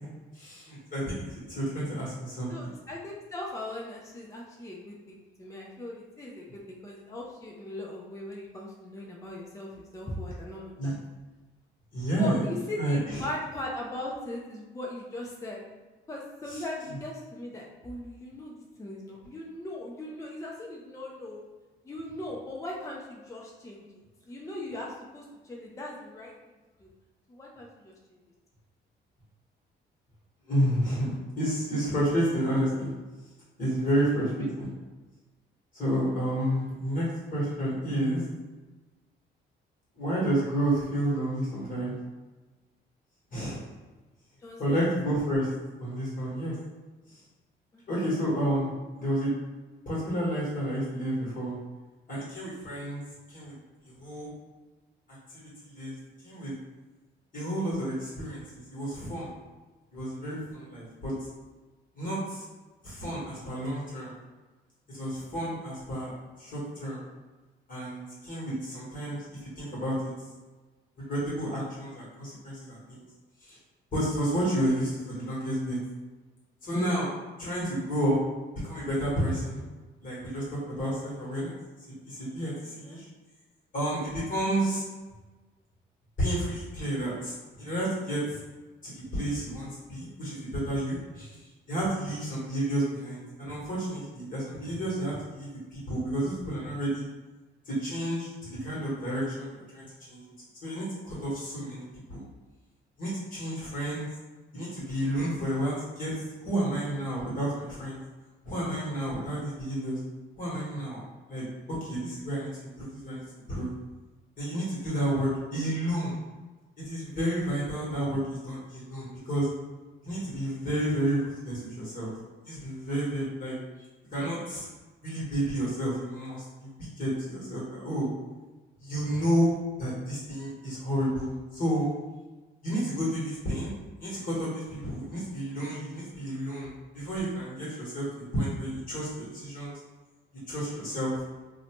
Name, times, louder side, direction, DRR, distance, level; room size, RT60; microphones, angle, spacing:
voice 1, 0.3-2.7 10.8-10.9 11.9-12.4 12.8-13.2 16.5-16.6 30.5-32.9 33.6-34.7 35.7-38.2 40.0-42.0 43.3-43.6 44.6-45.5 45.8-46.6 47.1-47.2 47.9-49.3 49.8-51.5 52.1-53.0 53.3-53.5 53.8-54.3 55.3-55.9 56.2-56.5 57.3-59.3 59.9-61.1 61.9-62.4 62.8-64.1 64.9-66.1 66.4-67.0 67.7-70.0 71.1-73.0 73.4-73.6 73.9-75.8 76.6-77.1 77.4-78.2 78.6-79.6 80.0-81.5 82.0-83.1 83.7-84.8 86.2-88.4 88.8-91.4 91.7-97.1 97.6-100.2 100.6-102.2 103.0-104.1 104.5-108.0 108.4-110.0 110.4-111.0 111.3-113.2 113.5-113.7 114.4-116.1 116.8-119.5 120.0-122.1 122.4-123.6 124.1-124.7 125.0-128.1 128.8-131.9 132.6-133.7 134.0-138.1 138.3-139.7 140.5-141.2, right 1 dB, 45° left, -7 dB, 1.2 m, -30 dB
voice 2, 2.5-10.9 12.2-15.6 16.1-21.4 21.8-26.9 27.3-27.9 33.9-34.0 44.4-44.8 47.7-48.1 82.6-83.0, left 1 dB, 15° left, -2 dB, 0.5 m, -39 dB
2.7 x 2.1 x 2.9 m, 1.2 s
cardioid pair, 90°, 20 cm